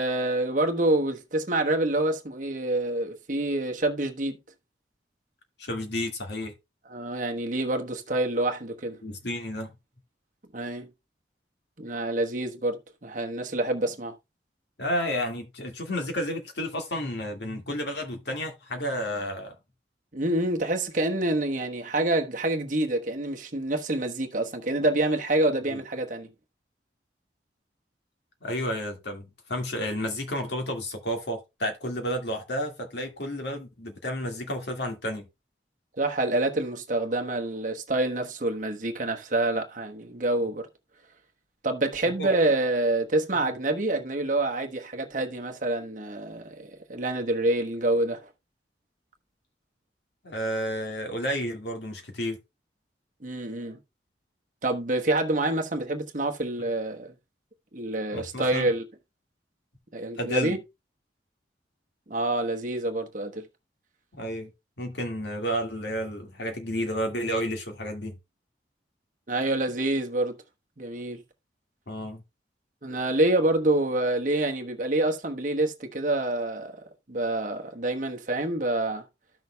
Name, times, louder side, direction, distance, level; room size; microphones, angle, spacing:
voice 1, 0.0-4.4 6.9-9.0 10.5-10.9 11.8-14.1 20.1-26.3 36.0-40.7 41.6-48.2 53.2-53.8 54.6-57.1 57.7-58.8 59.9-60.6 62.1-63.4 69.3-70.4 70.8-71.2 72.8-76.7 77.1-79.0, right 2 dB, 45° right, 1.1 m, -27 dB
voice 2, 5.6-6.5 9.0-9.7 14.8-19.6 25.7-25.8 28.4-35.3 42.2-42.3 50.2-52.4 58.1-58.7 60.2-60.6 64.1-64.5 64.8-68.1 71.9-72.2, equal, 75° left, 2.0 m, -31 dB
14.0 x 6.2 x 2.3 m
head